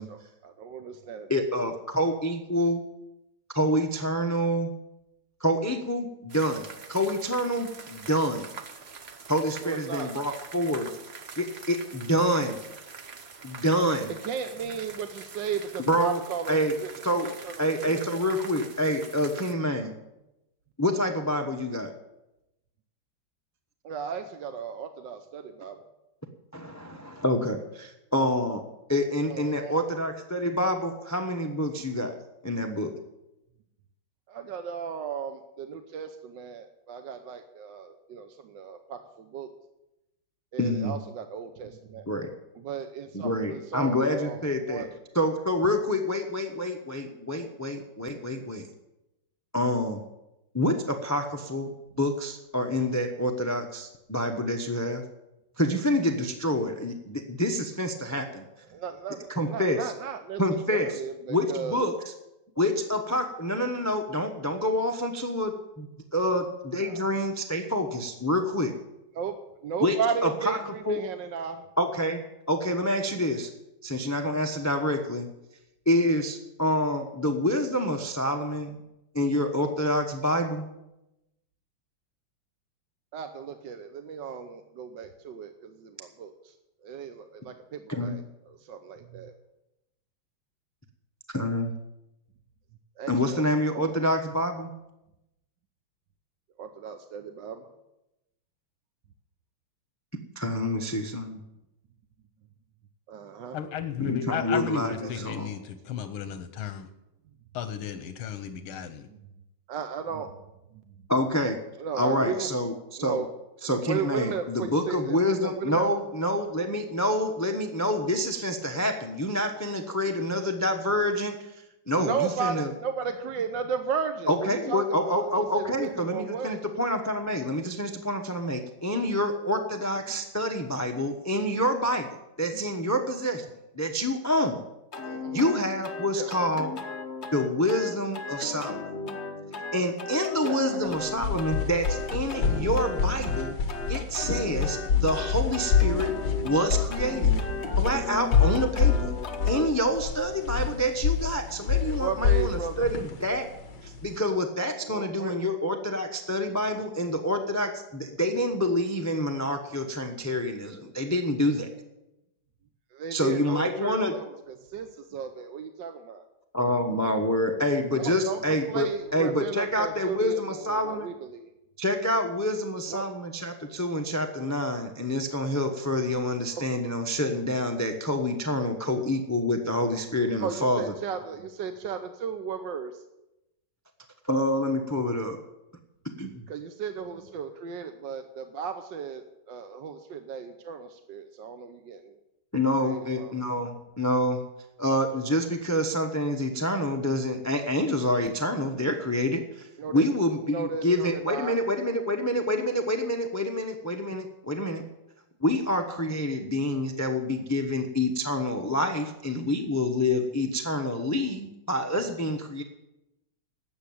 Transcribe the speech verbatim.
it, uh, co-equal, co-eternal, co-equal, done. Co-eternal, done. Holy Spirit has been brought forth. It, it done. Done. It can't mean what you say because bro, hey, so hey, hey, so real quick, hey, uh, King Man, what type of Bible you got? Yeah, I actually got an Orthodox Study Bible. Okay. Um, in in that Orthodox Study Bible, how many books you got in that book? I got um the New Testament, but I got like uh you know some of the apocryphal books, and mm-hmm. I also got the Old Testament. Great. But it's all, great. It's all, I'm glad you said that. So so real quick, wait, wait, wait, wait, wait, wait, wait, wait, wait. Um, which apocryphal books are in that Orthodox Bible that you have? Because you finna get destroyed. This is finna to happen. Not, not, Confess. Not, not Confess. Which books? Which apocryphal? No, no, no, no. Don't don't go off onto a uh daydream. Stay focused, real quick. Nope. Nobody which apocryphal? Okay, okay. Let me ask you this, since you're not gonna answer directly. Is um the Wisdom of Solomon in your Orthodox Bible? I have to look at it. Let me um go back to it because it's in my books. It ain't like a paperback okay. or something like that. Okay. Actually, and what's the name of your Orthodox Bible? Orthodox Study Bible. Uh, let me see something. Uh-huh. I, I just really, I, I really just think they need to come up with another term other than eternally begotten. I, I don't. Okay. No, all right. Even, so, so, no. so, King Man, the Book of Wisdom. No, no. Let me. No, let me. No. This is finna to happen. You not finna create another divergent. No, nobody, you finna. Nobody create another divergent. Okay. Well, oh, oh, oh, okay. So let me just finish the point I'm trying to make. Let me just finish the point I'm trying to make. In your Orthodox Study Bible, in your Bible that's in your possession that you own, you have what's called the Wisdom of Solomon. And in the Wisdom of Solomon that's in your Bible, it says the Holy Spirit was created. Flat out on the paper. In your study Bible that you got. So maybe you well, might want to study that. Because what that's going to do in your Orthodox Study Bible, in the Orthodox, they didn't believe in monarchical Trinitarianism. They didn't do that. They so you might want to... That was consensus of it. What are you talking about? Oh my word. Hey, but just don't hey, but hey, but check out that Wisdom of Solomon. Check out Wisdom of Solomon chapter two and chapter nine, and it's gonna help further your understanding on shutting down that co-eternal, co-equal with the Holy Spirit and oh, the Father. You said, chapter, you said chapter two, what verse? Uh, let me pull it up. Because you said the Holy Spirit was created, but the Bible said uh, the Holy Spirit that eternal spirit. So I don't know what you're getting. No, it, no, no. Uh, just because something is eternal doesn't. A- angels are eternal; they're created. No, we will be no, given. No, wait a minute. Wait a minute. Wait a minute. Wait a minute. Wait a minute. Wait a minute. Wait a minute. Wait a minute. We are created beings that will be given eternal life, and we will live eternally by us being created.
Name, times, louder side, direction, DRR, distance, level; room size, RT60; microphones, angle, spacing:
voice 1, 0.1-1.6 9.6-10.2 14.2-16.9 17.2-18.1 23.8-25.8 29.3-29.8 34.3-39.5 40.5-42.1 42.5-44.9 58.7-60.4 60.7-61.9 66.8-67.0 69.1-69.4 69.6-71.7 83.1-86.5 86.8-89.3 93.0-94.0 96.6-97.7 103.1-103.6 105.0-105.3 108.7-109.3 109.7-110.4 110.7-111.0 111.8-112.5 113.0-113.3 113.6-115.9 122.0-126.6 130.1-130.2 132.5-132.6 135.1-135.5 136.1-136.4 140.4-141.1 151.8-152.9 154.8-155.4 162.9-166.3 168.0-171.5 172.9-173.0 176.5-176.6 180.4-183.0 186.5-192.2 192.8-193.3 199.8-200.0 200.4-201.6, right 7 dB, 65° right, 7 dB, 1.4 m, -35 dB
voice 2, 1.3-2.8 3.5-4.7 5.4-8.5 9.3-10.9 11.4-12.6 13.4-14.1 15.9-16.2 16.5-16.7 17.0-17.3 17.6-19.9 20.8-21.9 26.5-28.6 28.9-32.2 32.4-32.9 40.6-41.0 42.1-42.3 43.1-44.9 45.1-48.7 49.5-50.0 50.5-51.7 52.0-55.0 55.6-58.4 59.4-59.9 60.4-60.9 61.3-61.9 62.6-68.7 69.8-70.0 70.2-70.6 70.9-71.0 71.8-72.2 72.5-73.5 73.8-75.3 75.9-78.8 79.1-80.7 87.9-88.2 91.3-91.7 93.1-94.7 100.3-101.4 104.0-105.5 111.1-111.6 111.9-112.7 113.0-113.2 113.6-121.3 121.9-122.7 124.3-133.4 133.7-134.6 135.3-136.7 137.3-138.8 139.7-143.6 143.9-146.1 146.4-147.3 147.8-149.1 149.4-153.5 153.8-161.7 163.1-164.1 166.5-171.1 171.8-180.8 184.3-185.4 186.2-186.4 192.5-194.5 194.8-204.8 205.4-212.6, left 1 dB, 15° left, 5 dB, 0.5 m, -27 dB
sound 1, 6.3-19.5, right 5 dB, 45° right, 0.8 m, -44 dB
voice 3, 103.5-106.9 107.5-109.1, left 9 dB, 85° left, 9 dB, 1.7 m, -34 dB
sound 2, 134.9-149.7, left 4 dB, 45° left, 1.0 m, -36 dB
sound 3, 140.9-154.1, left 6 dB, 60° left, 2.0 m, -26 dB
12.5 x 8.5 x 8.6 m, 0.93 s
omnidirectional pair, 2.3 m